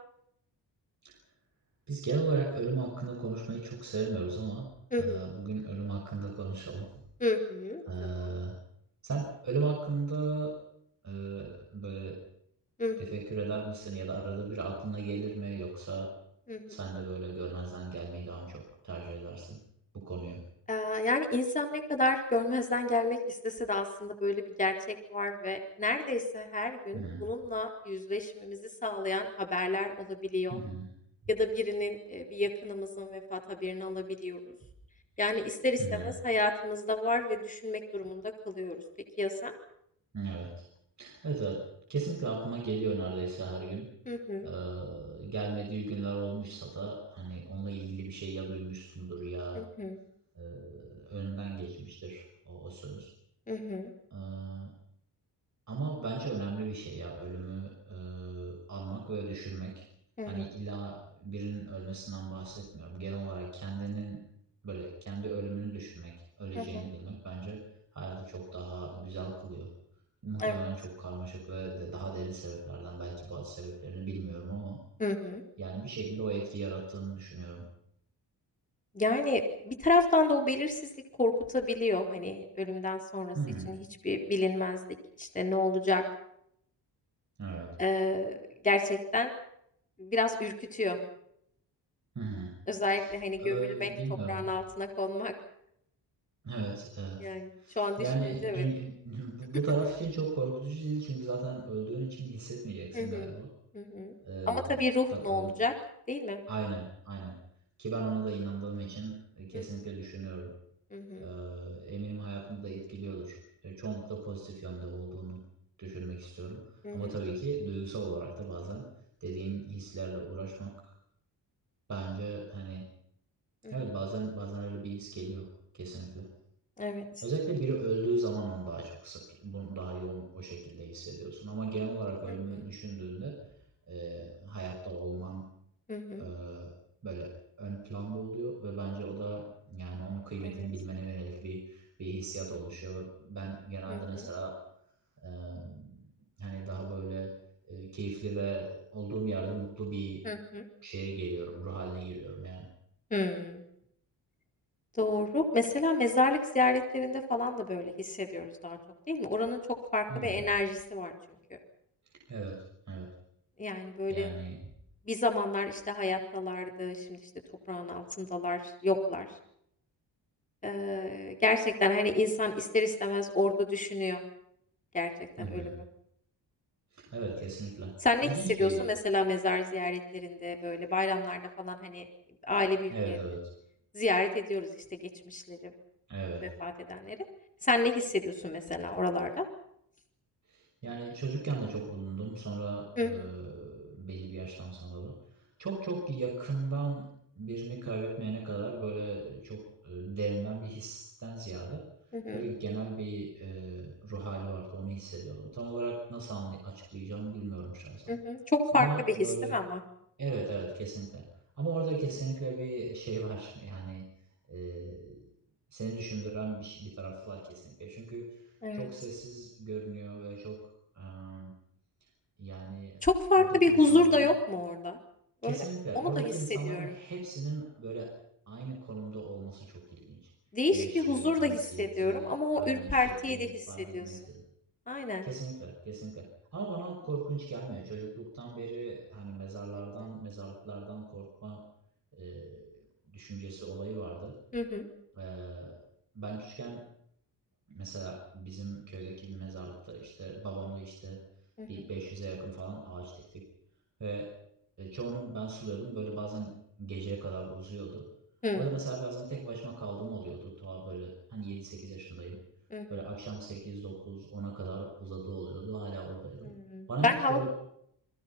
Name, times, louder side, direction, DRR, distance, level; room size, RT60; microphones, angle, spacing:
voice 1, 1.9-4.7 5.0-7.0 7.9-8.6 9.0-10.5 11.0-12.2 13.0-16.1 16.7-19.6 19.9-20.4 26.9-27.2 30.5-30.9 35.8-36.1 40.1-40.6 41.0-41.6 41.9-43.9 44.4-49.6 50.3-53.1 54.1-54.7 55.7-59.8 60.3-64.2 64.6-67.6 67.9-69.7 70.2-74.8 75.6-77.7 83.3-83.7 87.4-87.7 92.1-92.5 93.0-94.5 96.4-97.2 97.6-103.5 104.2-104.8 105.1-105.5 106.5-107.4 107.8-110.5 111.2-113.4 113.6-115.4 115.8-118.8 119.2-120.9 121.9-122.8 123.7-125.5 125.7-126.3 127.2-133.5 133.9-135.4 136.2-136.7 137.0-137.3 137.6-144.5 145.2-146.0 146.4-147.3 147.7-150.2 150.8-152.7 160.1-160.4 162.3-162.6 162.9-163.1 164.1-164.6 175.4-175.7 176.9-177.9 178.2-178.9 182.9-183.4 186.1-186.4 190.5-197.1 197.4-201.8 202.3-208.2 208.7-209.5 210.2-211.2 211.6-214.0 214.5-215.2 215.7-218.5 218.7-220.6 220.9-221.5 222.4-223.1 223.4-224.3 225.4-228.1 228.5-230.2 230.7-234.4 235.2-236.2 236.5-241.6 242.1-242.8 243.1-244.3 245.2-245.8 246.1-246.8 247.7-251.2 251.7-253.4 254.0-254.3 254.8-256.5 256.8-258.0 258.6-262.4 262.9-266.5 266.9-267.5, right 4 dB, 40° right, -1 dB, 6.1 m, -37 dB
voice 2, 4.9-5.3 7.2-7.8 8.1-8.3 12.8-13.1 16.5-16.8 20.7-30.6 31.3-34.5 35.2-38.8 39.2-39.6 44.1-44.5 49.6-50.0 53.5-53.9 60.2-60.4 66.5-66.9 70.4-70.6 75.0-75.4 78.9-80.8 81.2-83.4 83.7-84.8 85.2-86.0 87.8-88.4 88.6-89.3 90.0-91.0 92.7-93.9 94.3-95.3 97.2-97.5 97.8-98.0 98.4-98.7 102.9-103.3 103.7-104.1 104.5-105.7 106.1-106.4 109.5-109.8 110.9-111.3 116.8-117.1 123.6-123.7 126.8-127.0 132.3-132.6 135.9-136.2 140.4-140.7 143.9-144.3 150.2-150.6 153.1-153.6 154.9-158.8 159.1-159.6 159.9-161.1 161.5-161.6 163.6-164.3 165.1-167.2 167.7-169.3 170.6-174.2 174.9-175.1 175.4-175.8 178.0-182.1 182.5-183.2 183.9-185.0 185.3-185.7 186.6-187.2 187.6-189.4 193.0-193.3 202.1-202.4 208.1-209.1 209.5-209.8 218.6-218.9 223.0-225.0 225.4-225.6 225.9-226.3 226.7-226.9 230.5-234.2 234.9-235.3 239.7-240.1 244.5-244.9 251.6-251.9 258.4-258.7 262.7-263.0 266.4-267.5, left 2 dB, 20° left, 5 dB, 4.2 m, -30 dB
29.5 x 22.0 x 5.8 m, 0.71 s
wide cardioid pair, 145°, 43 cm